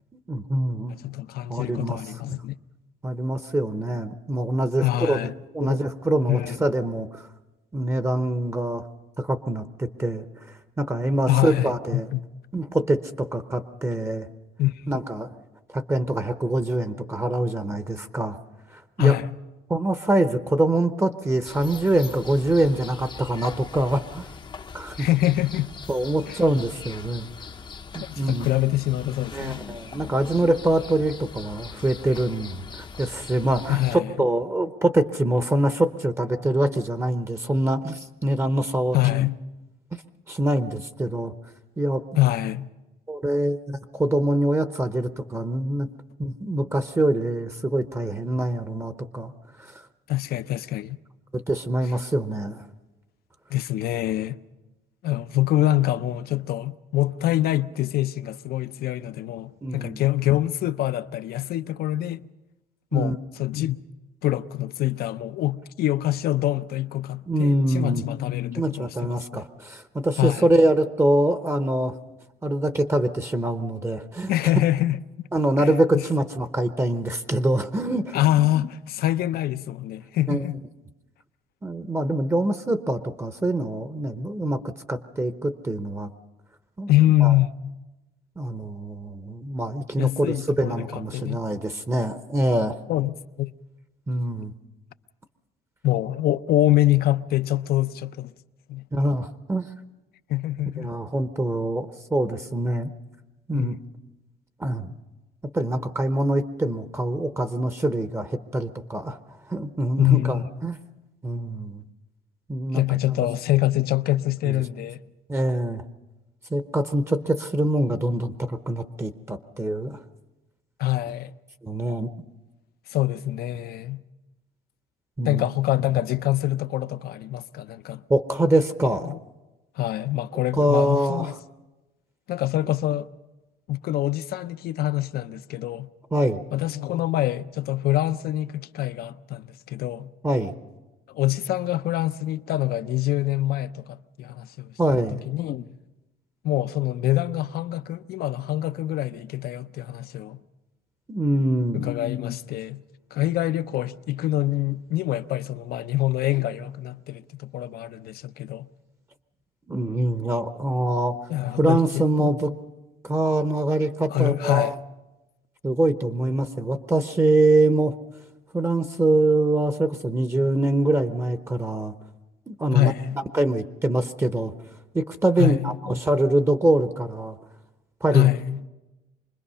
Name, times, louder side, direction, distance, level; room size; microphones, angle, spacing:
voice 1, 0.1-1.0 1.5-2.0 3.0-5.2 5.5-7.3 7.7-8.8 9.2-10.3 10.8-12.1 12.5-14.3 14.9-15.3 15.7-18.4 19.0-19.1 19.7-24.3 24.7-25.1 25.9-27.3 27.9-28.5 29.3-39.2 40.3-41.3 41.8-42.0 43.1-45.9 46.2-49.3 49.6-49.7 51.3-52.6 59.6-60.0 62.9-63.2 67.3-68.0 68.6-72.0 72.4-74.4 75.3-78.1 80.3-80.5 81.6-84.6 84.9-86.1 86.8-86.9 87.2-87.4 88.4-90.3 90.6-92.7 94.1-94.5 98.9-99.7 100.8-101.9 102.1-102.9 103.5-103.8 104.6-105.0 105.5-109.2 109.5-110.8 111.2-111.8 112.5-113.3 115.3-115.8 116.5-120.0 121.6-122.1 125.2-125.4 128.1-129.1 130.5-131.3 136.1-136.4 140.2-140.6 144.8-145.2 151.1-151.9 159.7-161.2 161.6-162.5 163.0-164.7 165.6-167.9 168.5-171.9 172.5-172.9 173.3-174.5 174.9-177.4 178.0-178.3, right 1 dB, 15° right, 0.8 m, -24 dB
voice 2, 0.9-2.5 4.8-5.3 5.6-5.8 6.3-6.6 11.3-12.2 14.6-15.0 19.0-19.3 25.0-25.7 26.3-26.4 28.1-29.6 33.7-34.1 38.9-39.3 42.2-42.7 50.1-51.0 53.5-54.4 55.0-62.2 62.9-63.8 64.2-69.4 70.2-70.5 74.3-75.0 75.6-76.0 78.1-80.6 86.9-87.7 90.0-91.4 92.9-93.5 95.8-98.3 98.7-98.9 100.3-100.9 103.5-103.7 110.0-110.4 112.7-115.0 120.8-121.3 122.9-124.0 125.2-128.0 129.0-129.2 129.8-131.3 132.3-133.1 133.7-135.9 136.5-140.1 141.1-144.7 145.1-145.7 146.4-150.4 151.7-152.8 153.1-158.7 161.3-162.3 164.1-164.8 172.7-173.2 175.4-175.9 178.1-178.6, left 14 dB, 65° left, 0.7 m, -25 dB
sound 1, 21.4-34.0, left 5 dB, 30° left, 0.7 m, -41 dB
25.5 x 20.5 x 5.6 m
cardioid pair, 110°, 17 cm